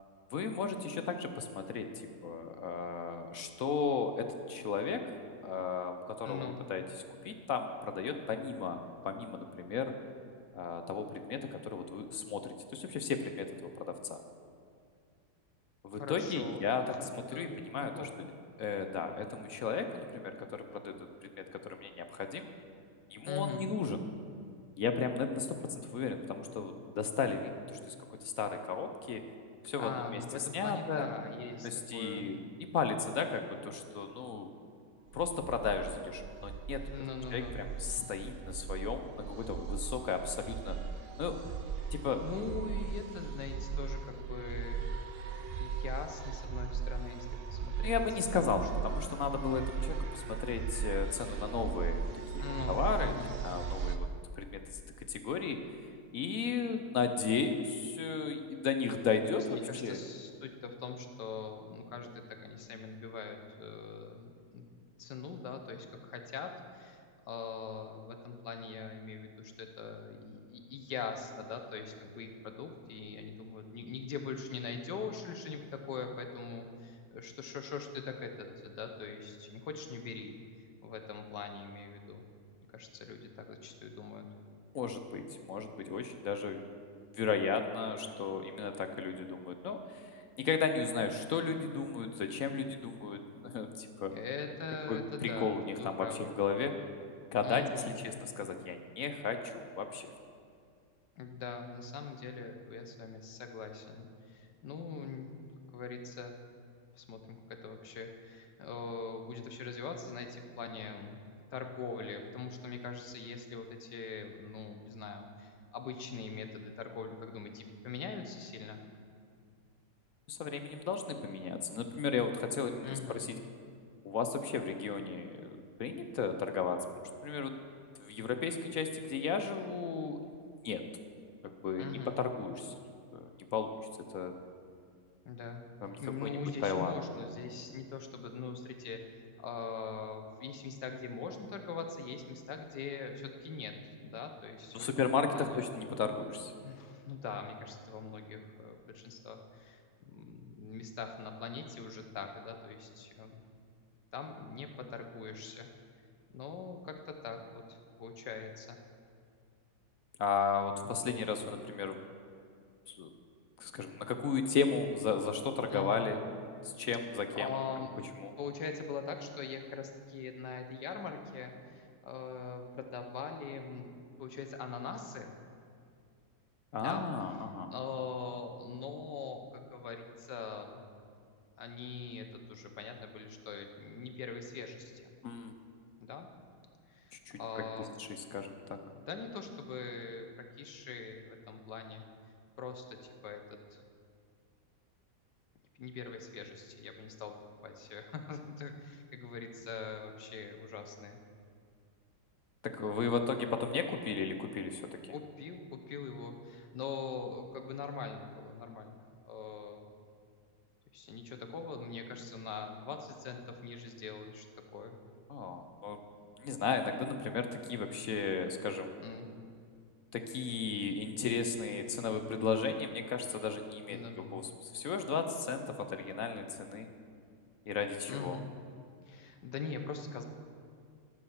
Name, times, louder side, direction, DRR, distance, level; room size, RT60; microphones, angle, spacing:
voice 1, 0.3-1.9 2.2-5.0 5.4-6.8 7.2-9.9 10.5-13.5 13.8-14.2 15.8-18.1 18.6-21.0 21.4-22.5 23.1-24.0 24.8-29.2 29.6-31.1 31.6-32.4 32.7-34.5 35.1-40.8 41.2-41.4 41.9-42.2 47.8-52.1 52.3-53.1 53.4-54.1 54.4-54.6 55.0-55.6 56.1-60.0 84.7-86.6 87.2-94.1 94.9-96.7 97.3-100.1 120.3-123.4 124.0-126.8 127.2-127.6 128.0-130.2 130.6-130.8 131.4-132.7 133.1-133.7 134.1-134.3 135.8-136.9 144.7-146.5 160.2-162.0 162.9-163.1 163.6-166.2 166.6-167.5 168.2-168.3 176.7-177.7 185.2-185.5 187.3-187.6 188.0-188.8 202.6-205.0 215.3-216.0 216.4-218.9 220.1-226.9 227.7-228.4, left 6 dB, 65° left, 8 dB, 1.0 m, -35 dB
voice 2, 6.2-6.6 15.9-18.3 23.2-23.6 29.8-32.3 36.9-37.6 41.8-42.0 42.2-44.9 45.6-48.0 48.3-48.4 52.4-53.3 59.3-64.6 65.0-67.0 67.3-80.3 80.8-82.2 82.7-84.3 94.1-95.5 95.8-96.3 97.4-97.9 101.2-105.3 105.7-106.3 106.9-111.2 111.5-118.8 122.8-123.2 131.8-132.2 135.2-135.6 136.0-143.7 144.0-145.6 146.6-153.4 154.1-155.7 156.3-158.8 161.0-161.2 165.7-166.1 167.3-168.1 168.4-173.9 174.2-175.3 176.7-177.1 177.7-180.8 181.6-185.1 186.0-186.3 186.9-187.9 188.9-192.0 192.6-193.4 193.7-193.8 195.8-197.3 197.6-201.2 205.1-209.0 209.2-209.9 210.9-214.5 214.7-215.0 219.0-219.3 223.9-224.5 228.1-228.5 229.1-230.2, left 6 dB, 90° left, 7 dB, 1.5 m, -42 dB
sound 1, 35.1-54.0, right 6 dB, 70° right, 0.5 m, -38 dB
13.0 x 6.3 x 7.1 m, 2.2 s
omnidirectional pair, 1.8 m